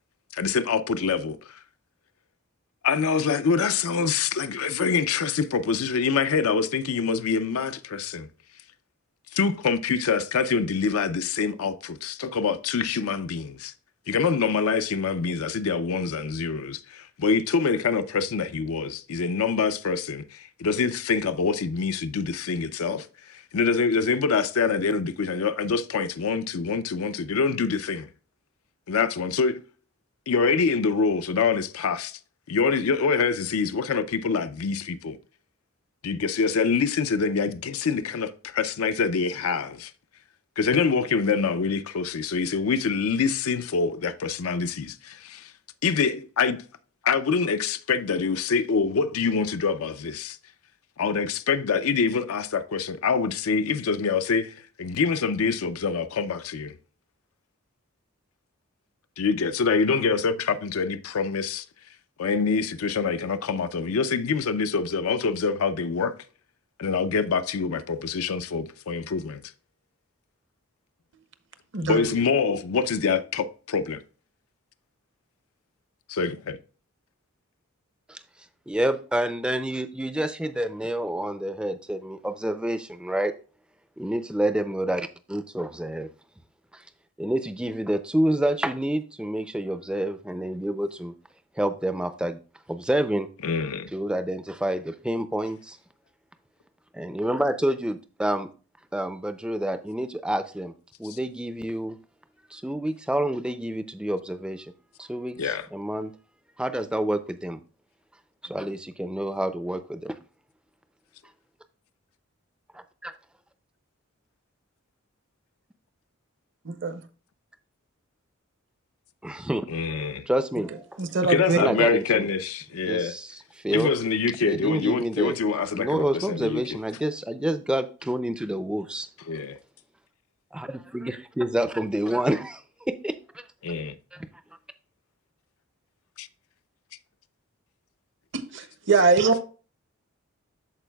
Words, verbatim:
at the same output level. And I was like, oh, that sounds like a very interesting proposition. In my head, I was thinking you must be a mad person. Two computers can't even deliver the same output. Talk about two human beings. You cannot normalize human beings as if they are ones and zeros. But he told me the kind of person that he was. He's a numbers person. He doesn't think about what it means to do the thing itself. You know, there's, there's people that stand at the end of the equation and just point one, two, one, two, one, two. They don't do the thing. And that's one. So you're already in the role. So that one is past. You're, you're, all you have to see is what kind of people are these people? Do you get, so you're listening to them, you're guessing the kind of personality that they have. Because you're going to be working with them now really closely. So it's a way to listen for their personalities. If they, I, I wouldn't expect that they will say, oh, what do you want to do about this? I would expect that if they even ask that question, I would say, if it was me, I would say, give me some days to observe, I'll come back to you. Do you get? So that you don't get yourself trapped into any promise or any situation that you cannot come out of. You just say, give me some days to observe. I want to observe how they work, and then I'll get back to you with my propositions for, for improvement. That, but it's more of what is their top problem. So go ahead. Yep, and then you, you just hit the nail on the head, tell me. Observation, right? You need to let them know that you need to observe. They need to give you the tools that you need to make sure you observe, and then you'll be able to help them after observing mm. to identify the pain points. And remember I told you, um, um, Badru, that you need to ask them, would they give you two weeks? How long would they give you to do observation? Two weeks? Yeah. A month? How does that work with them? So at least you can know how to work with them. Okay. mm. Trust me. Okay, okay that's Americanish. Yeah. Yes. If it was in the U K, they won't even they won't answer like no, it was no observation. I just I just got thrown into the wolves. Yeah. I had to figure this out from day one. mm. Yeah, you know.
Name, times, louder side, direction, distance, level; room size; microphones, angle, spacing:
voice 1, 0.3-1.4 2.8-8.3 9.3-13.7 14.1-28.1 28.9-29.6 30.3-32.2 32.5-35.2 36.0-39.9 40.6-45.5 45.8-46.6 47.0-50.4 51.0-56.7 59.2-61.6 62.2-66.1 66.8-69.4 71.8-74.0 76.1-76.6 93.4-93.9 101.0-101.2 105.4-105.6 119.7-120.2 121.3-123.1 123.7-126.6 129.3-129.6 133.6-133.9 136.2-136.3, left 5 dB, 85° left, 0.5 m, -25 dB
voice 2, 71.7-72.2 116.6-117.0 121.0-121.9 138.3-139.4, right 4 dB, 55° right, 0.6 m, -23 dB
voice 3, 78.7-83.3 84.0-86.1 86.7-86.8 87.2-91.1 91.6-92.4 92.7-93.3 93.9-95.8 96.9-98.5 98.9-100.7 101.0-102.0 102.5-104.7 105.0-106.1 106.6-107.6 108.4-110.2 112.7-113.1 119.2-121.0 121.6-122.3 122.8-123.9 124.4-125.4 125.7-129.1 130.5-133.4 134.1-134.3, right 1 dB, 5° right, 0.3 m, -28 dB
13.0 x 4.5 x 2.2 m
head